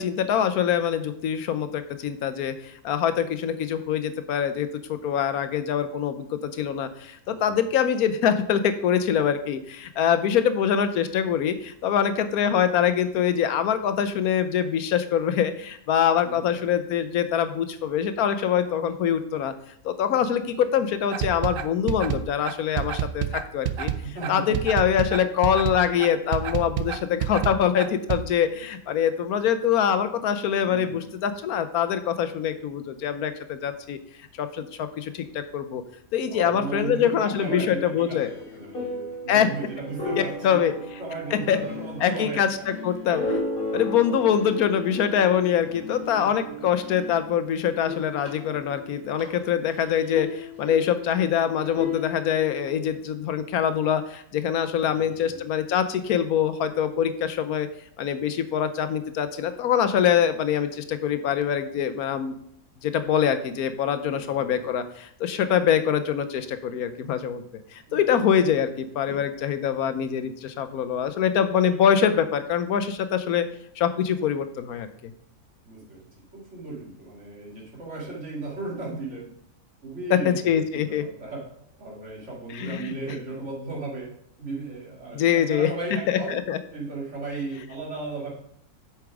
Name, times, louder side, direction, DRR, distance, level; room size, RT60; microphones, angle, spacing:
voice 1, 0.0-19.5 19.8-23.9 24.3-34.0 34.4-35.8 36.1-38.3 39.3-39.5 40.4-40.7 41.3-41.6 42.0-43.2 43.7-57.7 58.0-62.4 62.8-67.4 67.7-73.4 73.8-74.9 80.1-81.0 82.5-82.9 85.1-85.7 86.1-86.6, left 8 dB, 75° left, 11 dB, 1.1 m, -24 dB
voice 2, 16.2-16.5 24.0-24.6 30.6-31.1 36.3-40.6 41.0-42.7 43.1-43.4 46.1-46.3 46.6-46.7 54.8-55.4 64.1-64.7 67.9-68.1 69.1-69.2 75.7-79.3 79.8-81.4 81.8-84.1 84.4-86.4 86.7-88.3, right 3 dB, 50° right, -3 dB, 2.6 m, -36 dB
sound 1, 21.1-28.2, right 10 dB, 75° right, 0.5 m, -28 dB
guitar-tuning, 37.4-47.4 47.7-52.9, left 3 dB, 35° left, 3.3 m, -35 dB
8.1 x 6.0 x 4.7 m, 0.69 s
omnidirectional pair, 1.6 m